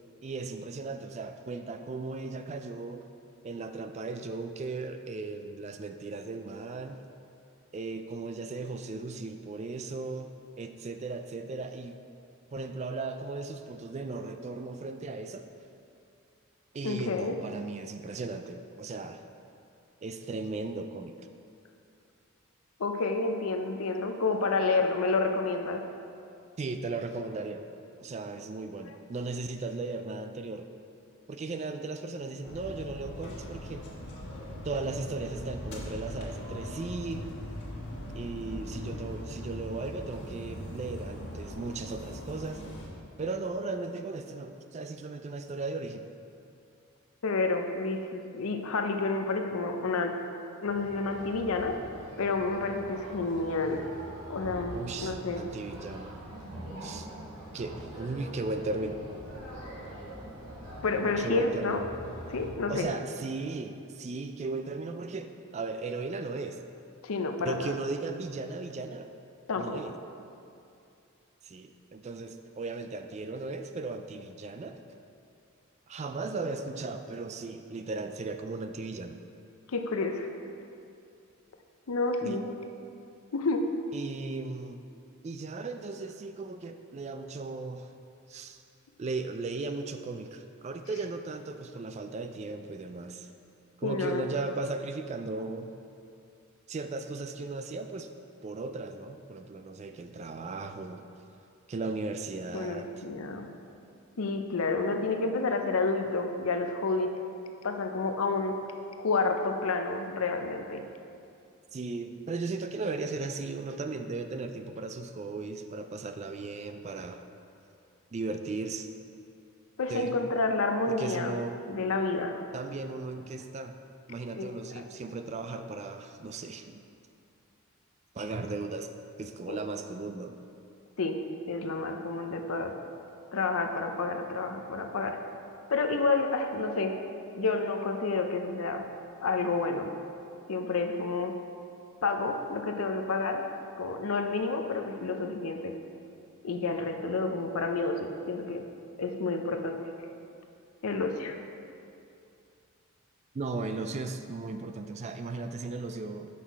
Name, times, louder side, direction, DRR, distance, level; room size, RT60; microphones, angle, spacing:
voice 1, 0.2-3.1 3.4-7.0 7.7-12.0 12.5-15.4 16.7-19.2 20.0-21.1 26.6-27.6 28.0-30.7 31.3-33.9 34.6-37.3 38.1-42.6 43.2-46.1 54.7-56.2 56.8-57.1 57.5-59.0 61.2-61.9 62.7-66.6 67.5-69.1 69.6-69.9 71.4-75.0 75.9-79.2 82.2-82.4 83.9-84.8 85.2-87.9 88.3-88.6 89.0-93.3 93.8-95.7 96.7-98.1 98.4-101.0 101.7-103.0 111.7-117.2 118.1-118.9 119.9-120.2 120.9-121.6 122.5-123.7 124.1-126.8 128.1-128.9 129.2-130.4 153.3-156.3, right 3 dB, 30° right, 8 dB, 0.3 m, -36 dB
voice 2, 16.8-17.4 22.8-25.8 28.9-29.0 47.2-50.1 50.6-51.7 52.2-53.8 54.3-55.4 60.8-61.8 62.3-62.9 67.0-67.7 69.5-69.8 79.7-80.3 81.9-82.4 83.3-83.6 93.8-94.3 102.5-103.5 104.2-107.1 107.6-108.5 109.0-110.8 119.8-121.4 121.7-122.4 124.4-124.8 129.5-129.6 131.0-131.2 131.5-132.7 133.3-135.2 135.7-136.9 137.3-138.8 139.2-139.9 140.5-141.3 142.0-143.4 143.8-145.7 146.4-148.6 149.0-149.9 150.8-151.4, left 3 dB, 90° left, 5 dB, 0.6 m, -29 dB
sound 1, 32.4-42.9, left 1 dB, 55° left, 1.5 m, -40 dB
sound 2, 50.6-62.5, equal, 85° right, 1.6 m, -43 dB
6.3 x 5.9 x 4.6 m, 2.6 s
head